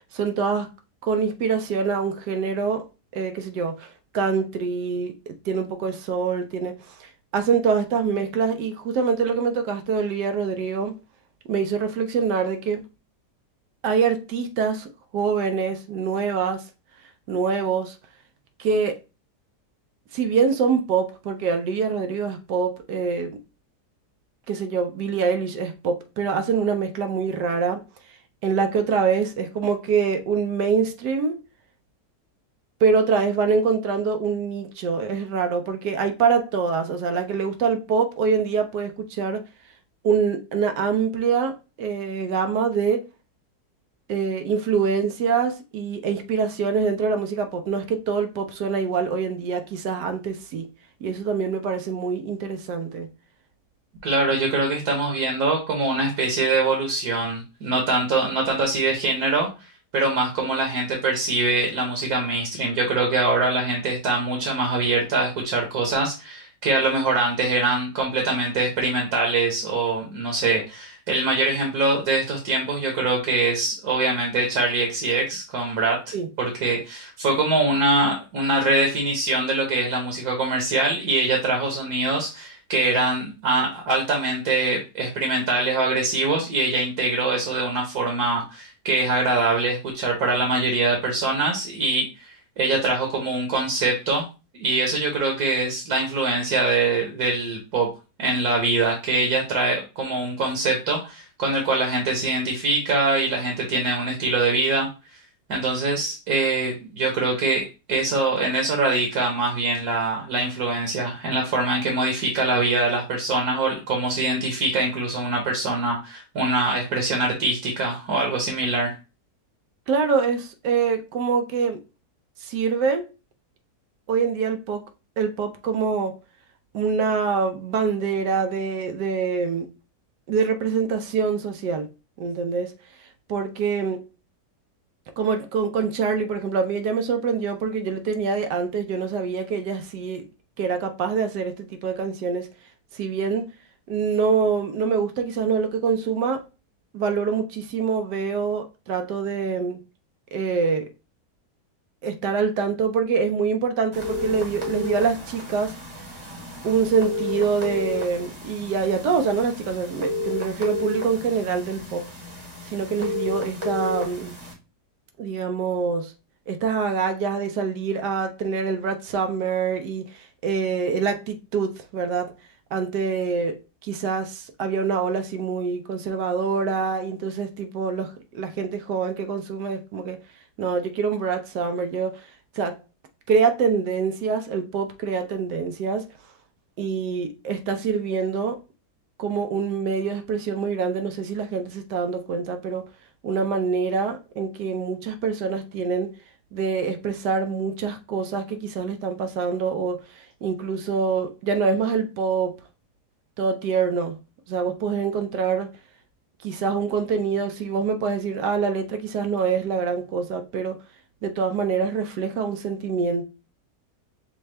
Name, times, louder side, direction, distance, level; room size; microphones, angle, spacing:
voice 1, 0.1-0.7 1.0-2.8 3.1-10.9 11.5-12.8 13.8-16.7 17.3-18.0 18.6-19.0 20.1-23.4 24.5-27.8 28.4-31.4 32.8-39.4 40.0-43.1 44.1-50.7 51.0-53.1 76.1-76.3 119.9-121.8 122.4-123.1 124.1-124.8 125.2-126.1 126.7-129.7 130.3-131.9 132.2-132.7 133.3-134.0 135.2-140.2 140.6-142.5 142.9-143.5 143.9-146.4 146.9-149.8 150.3-150.9 152.0-155.7 156.6-162.0 162.7-164.3 165.2-166.1 166.5-172.3 172.7-180.2 180.6-182.3 182.6-182.8 183.3-186.1 186.8-188.6 189.2-192.9 193.2-196.1 196.5-202.6 203.4-204.2 204.5-205.7 206.4-210.8 211.2-213.2, right 5 dB, 85° right, 1.3 m, -25 dB
voice 2, 54.0-59.5 59.9-94.2 94.6-97.9 98.2-104.9 105.5-118.9, right 3 dB, 65° right, 1.5 m, -23 dB
sound 1, 153.9-164.5, left 2 dB, 20° right, 0.9 m, -31 dB
6.1 x 2.3 x 3.2 m
omnidirectional pair, 1.8 m